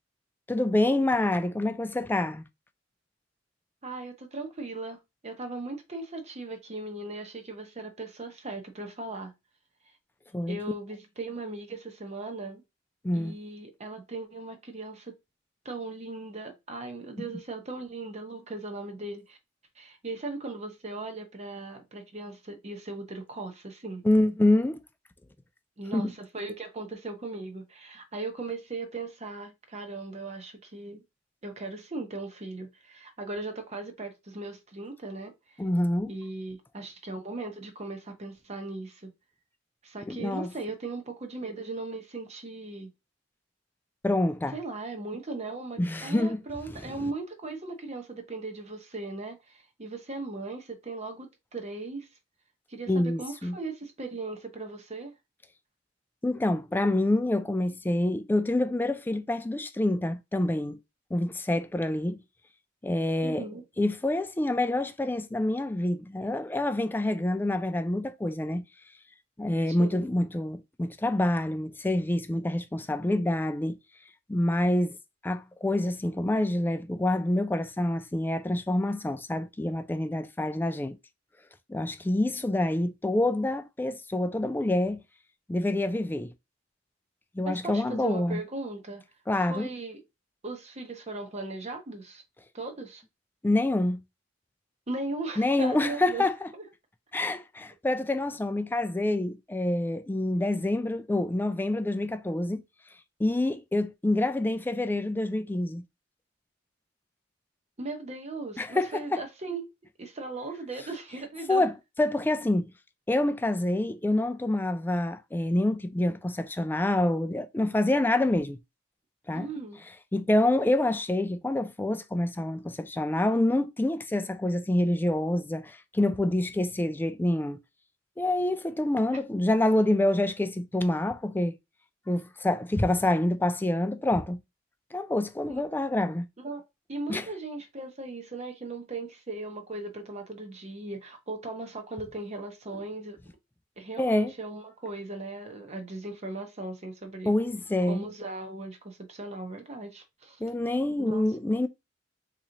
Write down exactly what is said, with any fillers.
Tudo bem, Mari? Como é que você tá? Ah, eu tô tranquila. Eu tava muito pensativa aqui, menina, e achei que você era a pessoa certa pra eu falar. Foi que. Eu visitei uma amiga essa semana Hum. e ela tem uma criança tão linda. Ai, meu Deus do céu, tão linda. Lucas é o nome dele. E aí, sabe quando você olha pra, pra criança e o seu útero coça, assim? Uhum. Nossa, foi o que aconteceu comigo. Aí eu comecei a pensar, caramba, eu acho que eu quero sim ter um filho. Agora eu já tô quase perto dos meus trinta, né? Uhum. E acho que é o momento de começar a pensar nisso. Só que, não Nossa, sei, eu tenho um pouco de medo de não me sentir, pronta. sei lá, é muito, né? Uma, é, pronto, é muita coisa uma criança depender de você, né? E você é mãe, você tem logo três. Queria saber como que Isso. foi essa experiência pra você? Então, para mim, eu comecei. Eu tive meu primeiro filho perto dos trinta também, com vinte e sete por ali. É, Uhum. e foi, assim, a melhor experiência da minha vida. Ela, ela vem carregando, na verdade, muita coisa, né? É, muito, Sim. muito, muito trabalho, muito serviço, muita responsabilidade, mas a coisa assim que eu mais levo, que eu guardo no meu coração assim é a transformação, sabe, que a maternidade faz na gente. Eu acho que isso daí toda pessoa, toda mulher deveria viver. Eu Mas acho que é posso te uma fazer uma boa. pergunta? Claro, Foi. Os filhos foram planejados? Todos? nenhum, Nenhum? nenhum. Ai, meu Deus. Para tu ter noção, eu me casei é, em dezembro, ou em novembro de dois mil e quatorze e eu engravidei em fevereiro de dois mil e quinze. Meu Deus, mas foi assim, estralou os dedos e Foi, engravidou. foi porque assim, eu me casei, eu não tomava eh, nenhum tipo de anticoncepcional, não fazia nada mesmo, tá? Hum, Então, eu achei que quando eu fosse começar o anticoncepcional, não tinha que ser essa coisa assim religiosa, que não podia esquecer de jeito nenhum. E aí fui tomando, já na lua de mel eu já esqueci de tomar, porque eu sa- ficava saindo, passeando, pronto. Acabou-se, quando veio sim. eu tava grávida. Não. E muita gente pensa isso, né? Que não tem que ser uma coisa pra tomar todo dia, ou toma só quando tem relações. É, Realmente é uma coisa, né? A desinformação, assim, sobre pois como é. usar o anticoncepcional, verdade. Eu nem, Nossa. nem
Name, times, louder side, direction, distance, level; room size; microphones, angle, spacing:
voice 1, 0.5-2.4 10.3-10.6 13.0-13.4 24.0-24.8 25.9-26.1 35.6-36.1 40.1-40.5 44.0-44.6 45.8-46.4 46.8-46.9 52.9-53.6 56.2-60.8 61.1-62.2 62.8-63.5 63.8-68.6 69.4-73.8 74.3-75.0 75.2-81.0 81.7-85.0 85.5-86.3 87.3-88.4 89.3-89.7 93.4-94.0 95.4-96.5 97.1-102.6 103.2-105.8 108.6-109.2 111.5-112.7 113.1-118.6 119.3-119.5 120.1-127.6 128.2-131.6 132.1-134.4 134.9-136.3 137.1-137.2 144.0-144.3 147.3-148.0 150.4-151.7, left 1 dB, 10° left, 0.3 m, -27 dB
voice 2, 3.8-9.3 10.5-12.6 13.1-15.1 15.6-19.4 19.8-24.0 25.8-31.0 31.4-35.6 36.1-39.1 39.8-42.9 44.5-52.1 52.7-55.1 63.2-63.6 69.7-70.1 87.4-89.0 89.5-90.0 90.4-92.2 92.5-93.0 94.9-96.3 107.8-109.6 110.0-111.6 119.3-119.8 129.1-129.2 135.5-135.6 136.4-136.6 136.9-143.2 143.8-147.3 147.9-150.4 151.0-151.3, right 2 dB, 35° right, 0.9 m, -38 dB
4.1 x 3.0 x 2.5 m
head